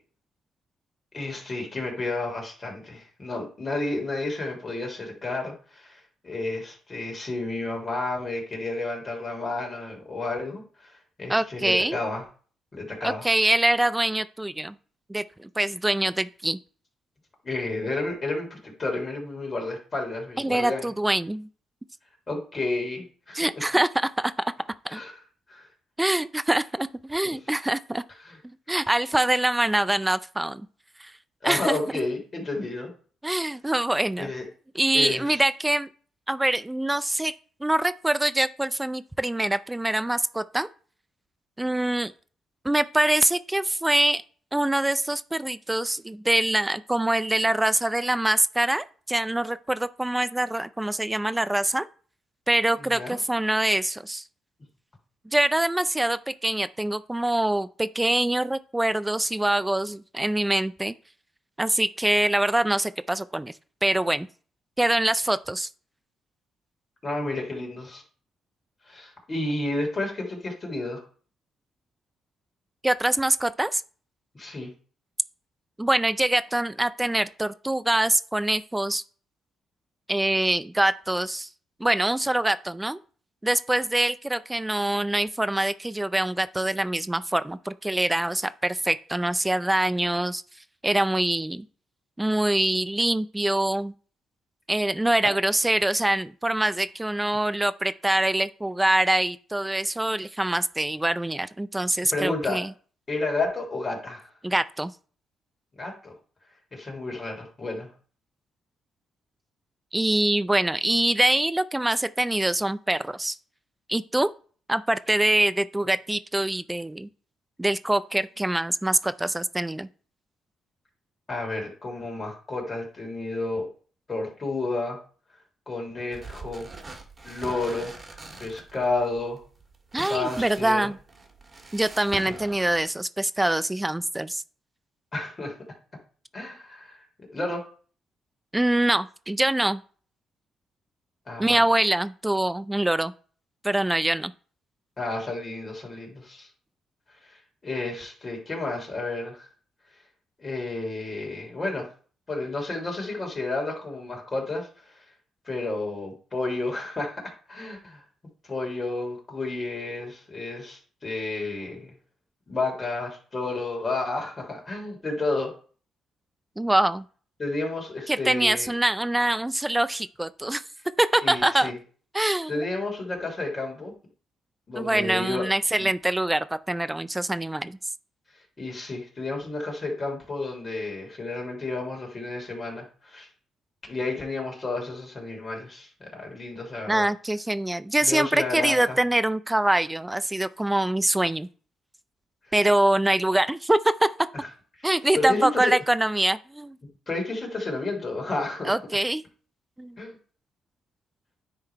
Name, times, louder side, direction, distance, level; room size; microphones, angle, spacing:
voice 1, 1.1-12.2 12.7-13.3 17.4-20.9 22.3-23.7 24.9-25.2 25.5-25.7 27.2-27.4 28.2-28.4 31.4-32.9 33.2-33.4 34.2-34.4 34.9-35.4 52.8-53.2 67.0-68.0 68.9-71.0 74.3-74.7 102.1-102.6 103.1-104.2 105.8-106.1 106.7-107.9 121.3-123.7 124.1-125.0 125.7-126.7 127.2-127.9 128.4-129.4 130.1-130.9 132.3-132.4 135.1-135.5 136.3-137.0 137.3-137.6 141.3-141.6 145.0-146.5 147.2-149.5 150.4-151.9 152.3-155.0 155.4-158.0 158.5-161.9 162.5-165.5 167.4-168.7 171.2-171.8 172.5-173.9 174.7-175.5 175.8-175.9 178.6-183.3 183.8-187.1 188.0-189.0 195.1-195.7 197.1-198.7 200.0-200.2, left 2 dB, 30° left, 3.1 m, -31 dB
voice 2, 11.3-12.0 13.0-14.8 15.1-16.6 20.4-21.5 23.3-24.5 24.8-25.0 26.0-28.0 28.7-30.6 31.0-31.1 31.4-31.8 33.2-34.3 34.8-35.9 36.3-37.3 37.6-40.7 41.6-42.1 42.6-44.2 44.5-51.8 52.5-54.2 55.3-60.9 61.6-63.5 63.8-64.3 64.8-65.7 72.8-73.8 75.8-79.0 80.1-81.5 81.8-83.0 83.4-90.4 90.8-91.7 92.2-93.9 94.7-102.7 104.4-104.9 109.9-113.4 113.9-114.3 114.7-117.1 117.6-119.9 129.9-131.0 131.7-134.4 138.5-139.8 141.4-143.1 143.6-144.3 166.6-167.0 168.1-170.6 171.0-171.7 172.1-172.6 174.8-177.8 186.9-191.5 192.5-194.1 194.8-196.8 198.7-199.2 199.8-200.0, right 1 dB, 10° right, 0.4 m, -24 dB
sound 1, 126.1-132.9, right 3 dB, 30° right, 1.8 m, -43 dB
9.7 x 3.8 x 4.5 m
cardioid pair, 90°, 0 cm